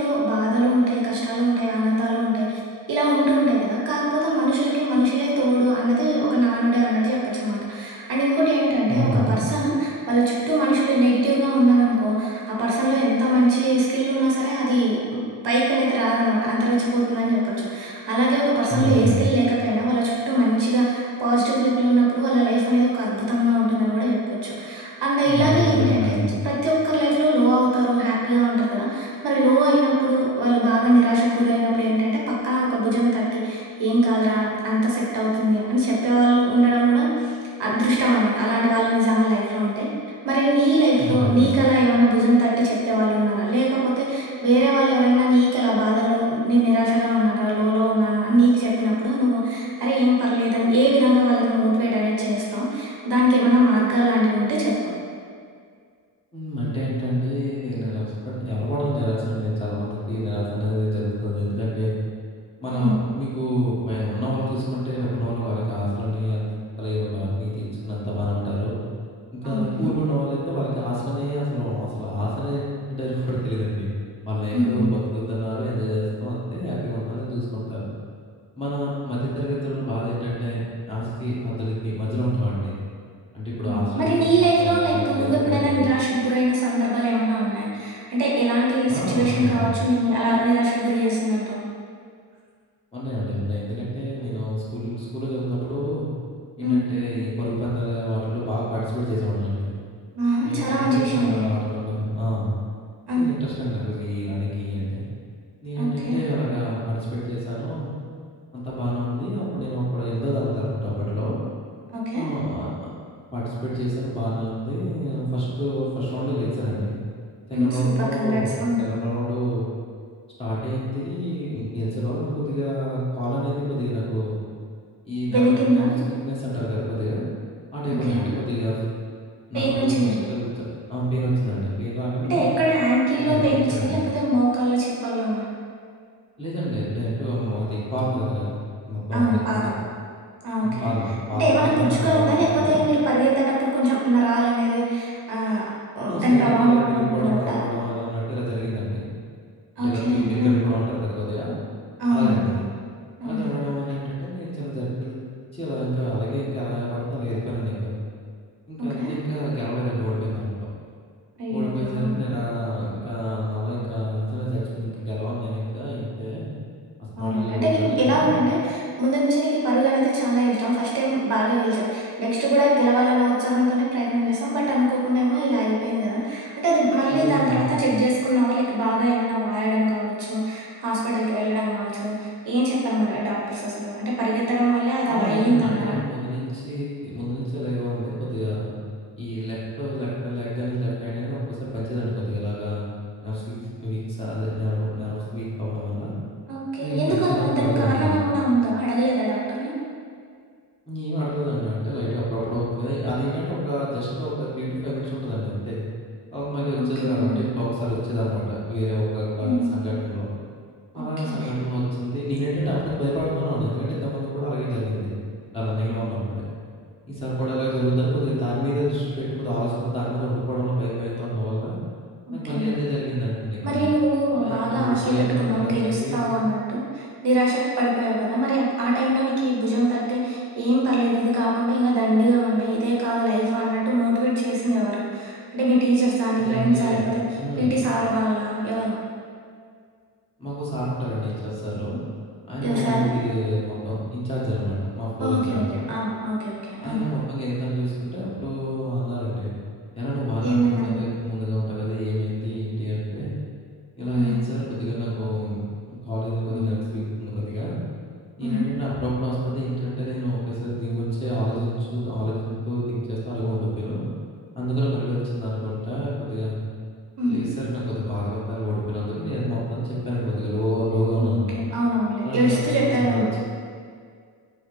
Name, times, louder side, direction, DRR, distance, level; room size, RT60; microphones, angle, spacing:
voice 1, 0.0-2.6 2.9-26.1 26.4-39.9 40.2-54.9 62.7-63.0 69.4-69.9 74.5-75.0 83.6-91.6 96.6-96.8 100.1-101.5 103.1-103.3 105.8-106.2 111.9-112.2 117.5-118.8 125.3-125.9 128.1-128.2 129.5-130.3 132.2-135.4 139.1-139.7 140.4-140.9 141.3-145.6 146.0-147.7 149.8-150.6 152.0-152.7 153.2-153.5 159.0-159.1 161.4-162.2 167.1-186.0 196.5-199.8 206.8-207.5 209.4-209.7 210.9-211.3 222.5-222.7 223.6-237.2 237.6-239.0 242.6-243.1 245.2-247.0 250.4-251.0 254.1-254.3 256.5-256.7 258.4-258.6 267.2-267.4 271.2-273.4, right 1 dB, 65° right, -4 dB, 0.8 m, -21 dB
voice 2, 8.9-9.4 18.7-19.3 25.2-26.3 41.0-41.5 56.3-61.9 62.6-68.7 69.3-73.9 74.2-77.9 78.5-82.8 83.3-84.1 84.4-85.8 88.9-89.8 92.9-96.0 96.6-99.7 100.4-102.5 103.2-105.1 105.6-107.9 108.5-111.4 112.1-112.9 113.3-117.0 117.5-119.7 120.4-124.4 125.0-127.2 127.7-128.8 129.5-130.5 130.9-132.5 133.2-134.0 136.4-138.5 138.8-139.7 140.6-142.8 146.0-149.1 149.8-151.5 152.1-152.6 153.2-155.2 155.5-158.0 158.7-160.5 161.5-166.5 167.0-168.4 177.1-177.7 185.1-188.8 189.2-192.9 193.2-196.1 196.8-198.4 200.9-205.8 206.3-210.3 210.9-215.1 215.5-216.4 217.1-221.8 222.3-223.8 224.3-226.2 236.4-237.1 237.3-237.8 240.4-242.0 242.5-245.8 246.8-249.5 249.9-253.3 253.9-255.6 255.9-257.8 258.4-264.1 264.6-266.6 267.2-271.6 272.2-273.4, equal, 15° left, -9 dB, 1.1 m, -27 dB
4.7 x 2.0 x 3.0 m, 2.1 s
cardioid pair, 65°, 43 cm